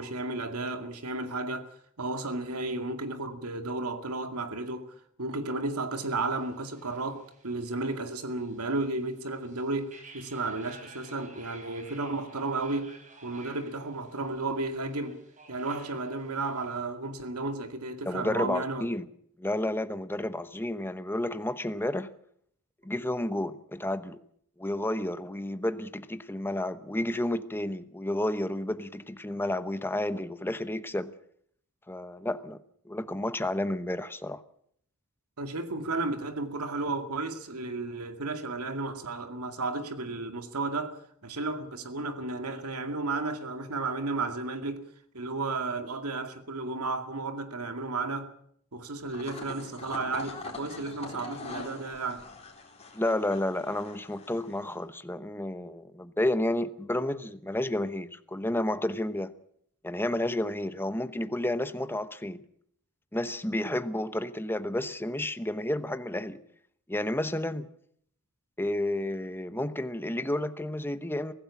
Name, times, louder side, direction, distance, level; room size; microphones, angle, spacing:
voice 1, 0.0-1.7 2.0-12.9 13.2-15.2 15.5-18.8 35.4-44.8 45.1-48.3 48.7-52.3, right 3 dB, 85° right, 2.3 m, -33 dB
sound 1, 6.2-16.9, right 3 dB, 35° right, 4.3 m, -54 dB
voice 2, 18.0-19.0 19.4-22.1 22.8-24.2 24.6-31.1 31.9-34.4 52.9-59.3 59.8-62.4 63.1-66.4 66.9-67.7 68.6-71.3, left 1 dB, 10° left, 0.9 m, -31 dB
sound 2, 49.0-54.8, left 3 dB, 30° left, 3.8 m, -43 dB
24.0 x 16.5 x 7.2 m
head